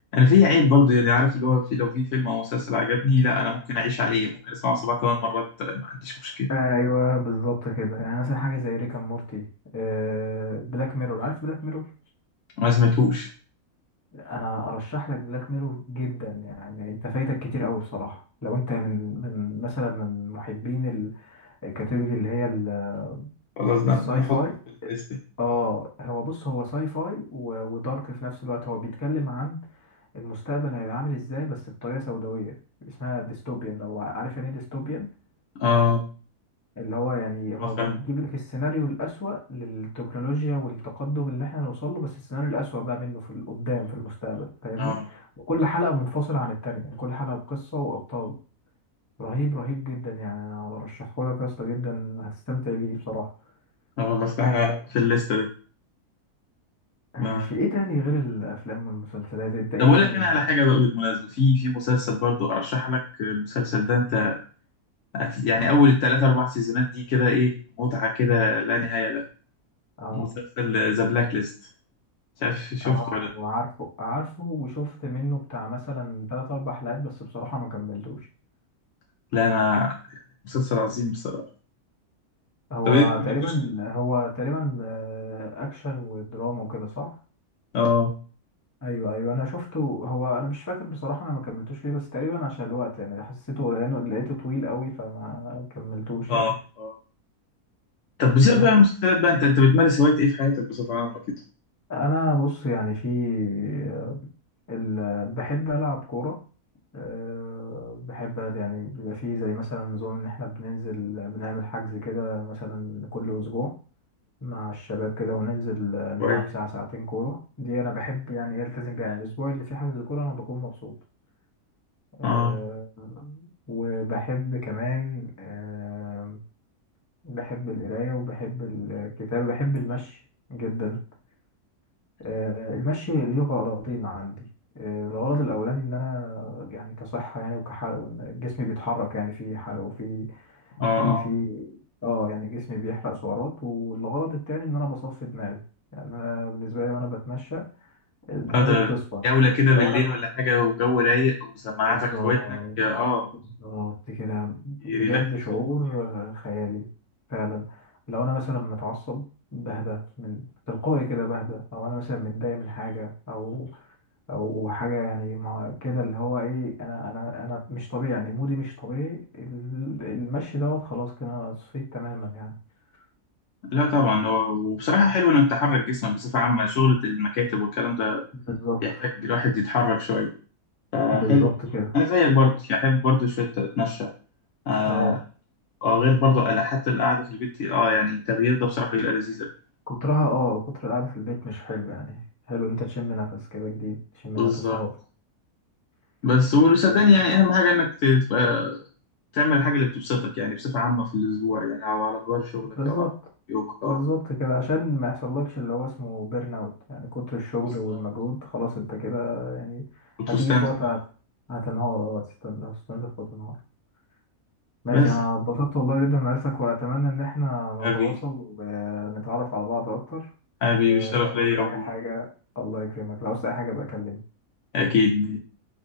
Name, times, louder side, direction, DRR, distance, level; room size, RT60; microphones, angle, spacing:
voice 1, 0.1-6.5 12.6-13.3 23.6-24.4 24.9-25.0 35.6-36.0 37.6-37.9 44.8-45.0 54.0-55.5 57.2-57.5 59.8-64.4 65.1-67.5 67.8-69.2 70.1-70.3 70.6-71.5 72.4-73.3 79.3-80.0 80.4-81.4 82.9-83.1 83.4-83.5 87.7-88.1 96.3-96.5 96.8-96.9 98.2-101.2 116.2-116.5 122.2-122.6 140.8-141.3 148.5-148.9 149.2-153.3 154.9-155.2 173.6-178.2 178.8-180.3 180.9-181.5 181.9-184.1 184.7-185.2 185.8-189.5 194.4-194.8 196.2-198.8 199.3-203.1 203.5-204.0 210.2-210.7 214.9-215.1 217.8-218.2 220.6-221.9 224.7-225.4, left 4 dB, 65° left, 0 dB, 0.8 m, -22 dB
voice 2, 6.5-9.4 9.7-11.9 14.1-23.3 24.0-24.5 24.8-24.9 25.4-29.7 30.1-32.6 32.9-35.1 36.8-48.3 49.2-53.3 57.1-60.3 70.0-70.2 72.8-78.2 82.7-87.2 88.8-96.6 98.4-98.7 101.9-104.2 104.7-106.4 106.9-113.7 114.4-120.9 122.2-126.4 127.2-130.2 130.5-131.0 132.2-134.3 134.7-141.8 142.0-145.6 145.9-147.7 148.3-149.2 149.7-150.1 151.9-152.7 153.6-156.9 157.3-159.2 159.5-163.8 164.3-172.5 178.5-179.0 181.1-181.9 184.8-185.2 189.9-192.2 192.5-194.9 196.9-197.0 202.8-203.2 203.8-209.8 210.3-211.0 211.5-213.6 214.8-220.3 220.7-222.3 222.5-224.2, left 2 dB, 20° left, -2 dB, 0.6 m, -29 dB
4.6 x 2.5 x 2.6 m, 0.37 s
omnidirectional pair, 1.6 m